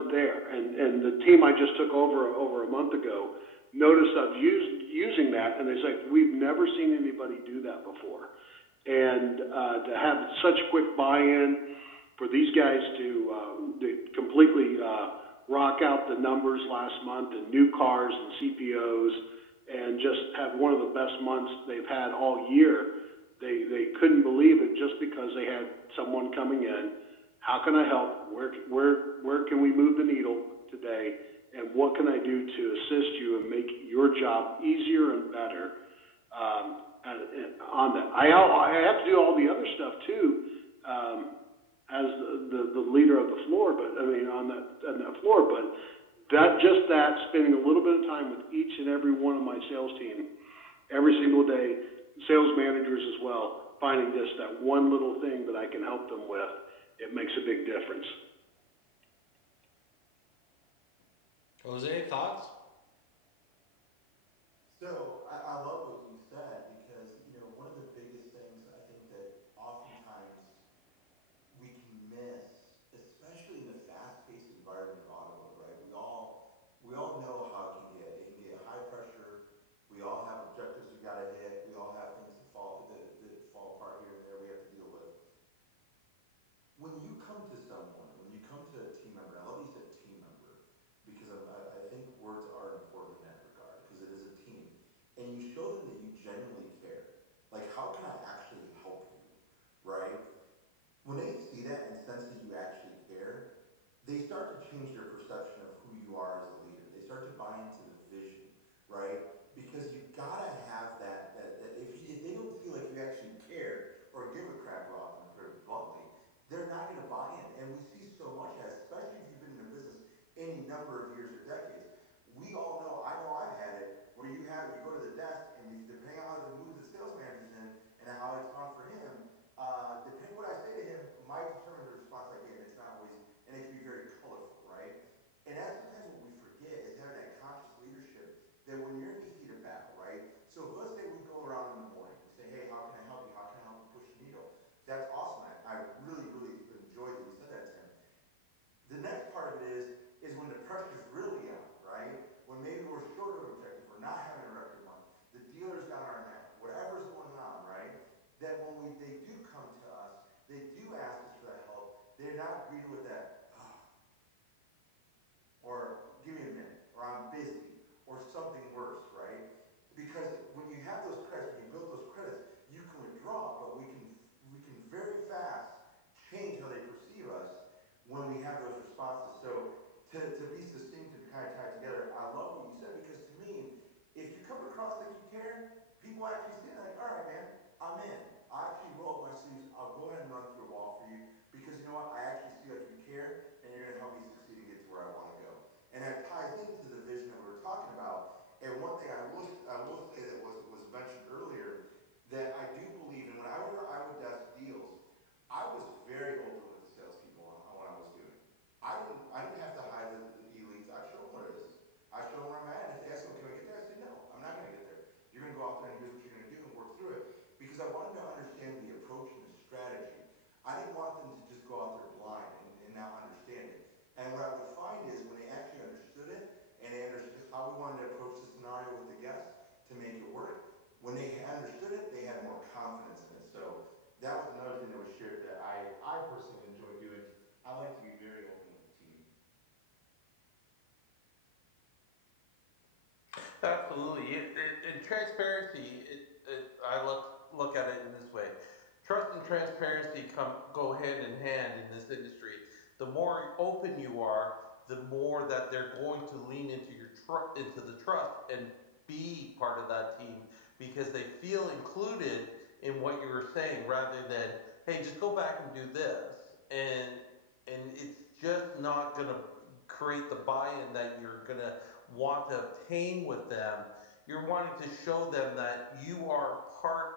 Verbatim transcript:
there. And, and the team I just took over over a month ago noticed I've used using that, and they say, we've never seen anybody do that before. And uh, to have such quick buy-in for these guys to, uh, to completely uh, rock out the numbers last month and new cars and C P Os and just have one of the best months they've had all year, they, they couldn't believe it just because they had someone coming in. How can I help? Where, where, where can we move the needle today? And what can I do to assist you and make your job easier and better um, and, and on that? I, I have to do all the other stuff too um, as the, the, the leader of the floor, but I mean on that, on that floor. But that just that spending a little bit of time with each and every one of my sales team every single day, sales managers as well, finding just that one little thing that I can help them with, it makes a big difference. Jose, thoughts? So, I, I love what you said because, you know, one of the biggest things I think that oftentimes we can miss, especially in the fast-paced environment of automotive, right? We all, we all know how it can get. It can get high pressure. We all have objectives we got to hit. We all have things that fall, that, that fall apart here and there we have to deal with. When you come to someone, when you come to a team member, I love you said team member, because I, I think words are important in that regard, because it is a team. And you show them that you genuinely care. Like, how can I actually help you, right? When they see that and sense that you actually care, they start to change their perception of who you are as a leader. They start to buy into the vision, right? Because you've got to have that, that, that if, you, if they don't feel like you actually care or give a crap about them, very bluntly, they're not going to buy in. And we see so much of that, especially if you've been in a business any number of years or decades. We all know, I know I've had it, where you have, you go to the desk, and you, depending on how the mood the sales manager's in, and how it's gone for him, uh, depending what I say to him, might determine the response I get, and it's not always, and it can be very colorful, right? And that's sometimes what we forget, is having that conscious leadership, that when you're in the heat of battle, right? So let's say we go around in the morning, we say, hey, how can I help you? How can I help you push the needle? That's awesome. I, I really, really enjoyed that you said that, Tim. The next part of it is, is when the pressure's really on, right? When maybe we're short of objective, we're not having a record month, the dealer's got our neck, whatever's going on, right? That when we they do come to us, they do ask us for that help, they're not greeted with that, oh, or give me a minute, or I'm busy, or something worse, right? Because when you have those credits, when you build those credits, you can withdraw, but we can we can very fast change how they perceive us when we have those responses. So To, to be succinct and kind of tied together, I love what you said, because to me, if you come across like you care, people actually say like, all right, man, I'm in. I actually roll up my sleeves. I'll go ahead and run through a wall for you, because you know what? I actually see like you care, and you're going to help me succeed and get to where I want to go. And that ties into the vision that we were talking about. And one thing I will I will say that was was mentioned earlier, that I do believe in, when I were I would desk deals, I was very open with the salespeople on, on what I was doing. I didn't, I didn't have to hide the, the e-leads. I showed them what it is. I showed them where I'm at. And if they asked me, can I get there? I said, no, I'm not going to get there. You're going to go out there and here's what you're going to do and work through it. Because I wanted to understand the approach and the strategy. I didn't want them to just go out there blind and, and not understand it. And what I would find is when they actually understood it and they understood how we wanted to approach the scenario with the guests to make it work, when they understood it, they had more confidence in it. So that was another thing that was shared that I, I personally enjoy doing. I like to be very open. Absolutely. It, it, and transparency, it, it, I look look at it in this way. Trust and transparency come go hand in hand in this industry. The more open you are, the more that they're going to lean into your tr- into the trust and be part of that team, because they feel included in what you were saying, rather than, hey, just go back and do this. And and it's just not going to create the buy-in that you're going to want to obtain with them. You're wanting to show them that you are part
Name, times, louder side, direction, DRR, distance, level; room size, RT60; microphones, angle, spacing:
voice 1, 0.0-3.3 3.7-8.6 8.9-15.1 15.5-19.2 19.7-22.8 23.4-26.9 27.4-30.4 30.8-31.1 31.5-35.7 36.3-36.7 37.0-40.3 40.8-41.3 41.9-45.9 46.3-50.2 50.5-51.7 52.2-53.5 53.8-56.5 57.0-58.2, right 3 dB, 15° right, 5 dB, 0.4 m, -26 dB
voice 2, 61.6-62.5 243.3-246.2 246.4-247.2 247.5-254.5 254.9-258.7 259.1-264.6 264.9-266.3 266.7-267.2 267.7-277.0, left 5 dB, 65° left, 4 dB, 0.5 m, -36 dB
voice 3, 64.7-70.6 71.5-76.3 76.8-79.4 79.9-85.0 86.8-90.6 91.0-94.7 95.2-97.1 97.5-99.0 99.8-100.2 101.0-103.4 104.0-108.5 108.9-109.2 109.5-116.1 116.5-123.9 124.1-127.7 128.0-129.2 129.6-133.2 133.5-135.0 135.4-138.3 138.6-140.2 140.5-144.4 144.8-147.9 148.8-149.9 150.2-152.2 152.5-155.0 155.3-158.0 158.4-160.2 160.5-161.8 162.2-163.8 165.6-167.8 168.1-169.4 169.9-174.1 174.4-175.8 176.1-177.6 178.0-179.8 180.1-183.7 184.1-185.6 186.0-187.5 187.8-193.3 193.6-195.6 195.9-198.2 198.6-201.8 202.2-205.0 205.5-208.4 208.8-211.7 212.1-215.0 215.3-220.2 220.6-223.8 224.2-226.4 226.8-229.5 229.9-230.6 231.0-233.8 234.2-237.3 237.6-239.2, right 1 dB, 50° right, -5 dB, 1.2 m, -45 dB
3.0 x 2.7 x 2.8 m, 1.0 s
hypercardioid pair, 110°, 0 cm